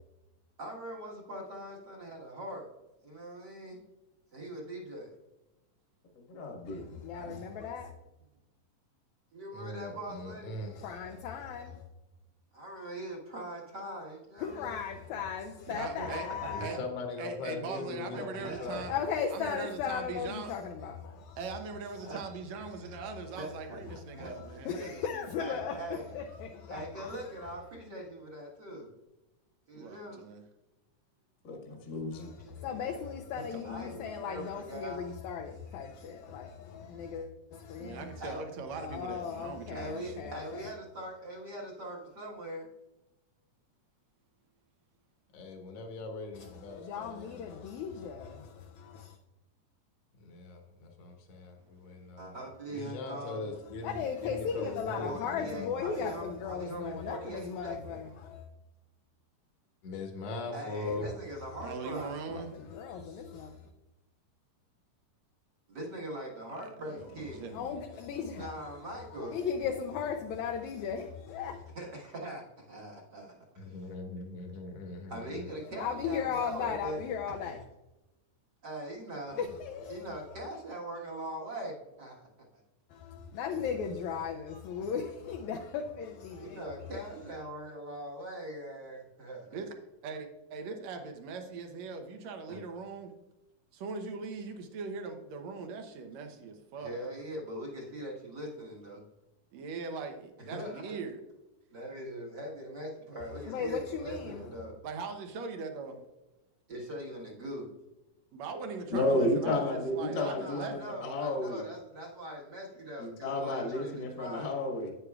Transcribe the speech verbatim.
I remember once upon a time, this thing had a heart. You know what I mean? And he was a D J. No, didn't. Y'all remember that? You remember that boss lady? Mm-hmm. Prime time. I remember he was prime time. Prime time. Stop that. Hey, hey, boss lady, I remember there was a time. Okay, stop, stop. What are you talking about? Hey, I remember there was a time Bijan was in the others. I was like, bring this nigga up, man. hey, hey, good looking. I appreciate you for that, too. You know? Fucking floozy. So basically, Stunna, you, you saying, like, don't forget where you started type shit. Like, niggas forget. Yeah, I can tell, I can tell a lot of people that. Oh, okay, okay. We, hey, we had to start, hey, we had to start from somewhere. Hey, whenever y'all ready to go. Y'all need a D J. Uh, yeah, I didn't K C gets a lot of hearts, boy. He got some girls going up in this motherfucker. Miss Mindful. Hey, this nigga's a heart. Girls in this motherfucker. This nigga like the heartbreak kid. Oh, nah, Michael. He can get some hearts, but not a D J. I mean, I'll be here all night. I'll be here all night. Hey, you know, you know, cash that work a long way. That nigga driving, fool. He never been D J. You know, cash that work a long way, man. This, hey, hey, this app is messy as hell. If you try to leave a room, as soon as you leave, you can still hear the, the room. That shit messy as fuck. Yeah, yeah, but we can see that you listening, though. Yeah, like, that's weird. That is, that's the messy part. Wait, what you mean? Like, how does it show you that, though? It show you in the goo. But I wasn't even trying no, to listen. I was just like, I just left. No, no, that's, that's why it's messy though. You talking about listening from the hallway.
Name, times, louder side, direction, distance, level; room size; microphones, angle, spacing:
voice 1, 0.6-2.7 3.0-3.8 4.3-5.1 9.3-10.6 12.5-14.7 16.0-16.8 18.1-19.1 22.0-22.2 23.4-23.8 24.2-24.6 25.4-26.0 26.7-28.9 29.7-30.2 32.5-33.0 33.6-34.0 34.3-35.0 38.2-38.5 39.7-42.7 52.2-53.5 54.6-58.0 60.5-62.1 65.7-67.5 68.4-69.4 71.7-73.8 75.1-77.0 77.4-77.5 78.6-79.4 79.9-82.3 86.4-89.6 92.5-92.6 96.8-99.0 100.5-101.0 101.7-104.7 106.7-107.7 110.1-114.5, right 1 dB, 45° right, 1.6 m, -42 dB
voice 2, 6.1-6.8 7.2-7.4 31.4-32.3 108.9-111.6 113.0-114.9, left 1 dB, 40° left, 1.5 m, -32 dB
voice 3, 6.7-7.9 10.6-11.9 14.4-16.7 18.8-21.4 21.7-22.1 23.9-24.3 24.7-27.4 32.1-38.3 38.8-40.7 46.3-49.2 53.8-58.5 60.9-61.1 61.8-61.9 62.3-63.7 67.3-68.5 69.1-71.6 75.6-77.6 79.4-80.4 82.9-86.6 103.5-104.5, left 7 dB, 75° left, 1.8 m, -37 dB
voice 4, 9.5-10.8 16.5-18.9 45.3-47.6 50.2-52.4 52.7-55.8 56.7-57.1 59.8-61.1 73.6-75.5, left 3 dB, 55° left, 2.0 m, -41 dB
voice 5, 15.7-16.3 16.6-16.8 17.2-18.9 19.3-20.5 21.4-25.6 29.7-30.4 33.3-34.2 37.8-40.3 61.6-62.5 66.5-67.1 67.3-67.7 89.5-89.7 90.0-93.1 93.7-97.0 99.5-101.2 104.8-106.0 108.3-110.8, right 4 dB, 70° right, 1.8 m, -41 dB
9.9 x 9.1 x 2.4 m
omnidirectional pair, 3.8 m